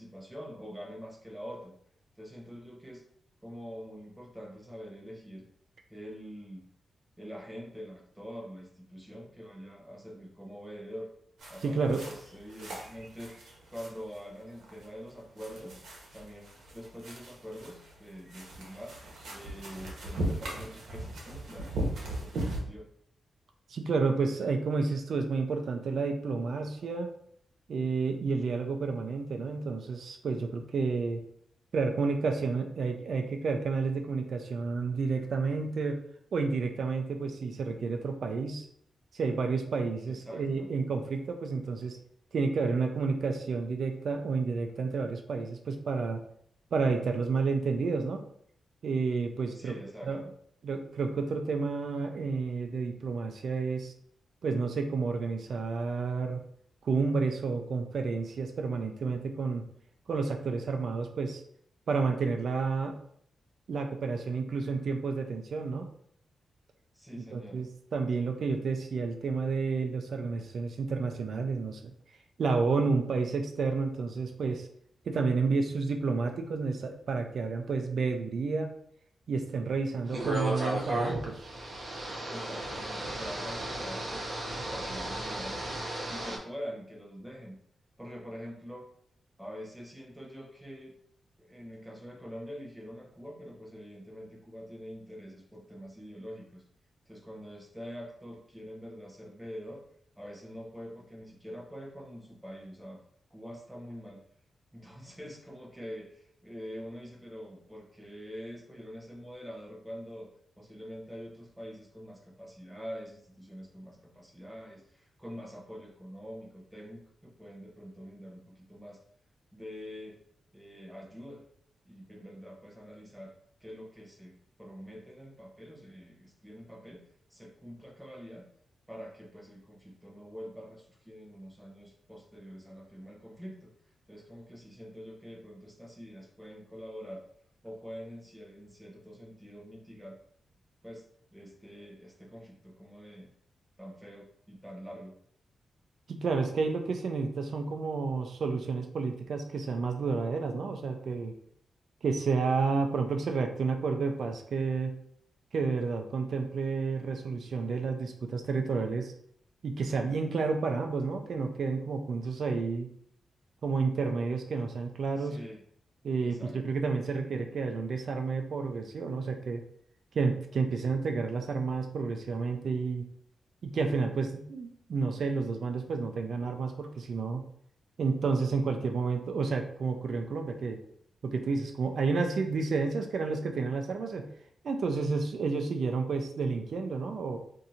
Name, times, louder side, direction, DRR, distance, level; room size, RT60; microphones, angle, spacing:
voice 1, 0.0-1.7 2.2-3.0 3.4-5.5 5.9-6.6 7.2-11.1 11.5-13.4 13.7-15.8 16.1-19.0 19.3-22.9 40.1-40.7 49.5-50.1 66.9-67.6 82.3-84.2 84.5-85.7 86.1-87.6 88.0-88.9 89.4-90.9 91.4-96.6 97.1-99.8 100.2-103.0 103.3-104.2 104.7-110.3 110.6-119.0 119.5-120.2 120.5-121.4 121.8-123.3 123.6-124.3 124.6-127.0 127.3-128.5 128.9-133.7 134.1-137.2 137.6-140.2 140.8-141.0 141.3-143.3 143.8-145.1 165.2-165.6 166.2-166.8, equal, 5° right, -2 dB, 0.8 m, -45 dB
sound 1, 11.4-22.6, right 1 dB, 85° right, 0.9 m, -39 dB
voice 2, 11.6-12.0 23.7-27.1 27.7-31.2 31.7-36.0 36.3-38.6 39.1-42.0 42.3-46.2 46.7-48.2 48.8-49.8 50.1-50.2 50.6-53.9 54.4-56.4 56.8-59.6 60.1-61.4 61.9-63.0 63.7-65.9 67.3-71.9 72.4-74.7 75.1-78.8 79.3-81.5 146.1-151.3 152.0-154.9 155.5-159.1 159.6-162.9 163.6-165.4 166.0-169.6 170.1-173.1 173.6-177.4 178.0-180.8 181.2-184.3 184.6-187.4, right 4 dB, 60° right, 4 dB, 0.4 m, -30 dB
sound 2, 80.1-86.4, right 1 dB, 40° right, 0.9 m, -35 dB
2.7 x 2.5 x 4.2 m, 0.67 s
wide cardioid pair, 155°, 0 cm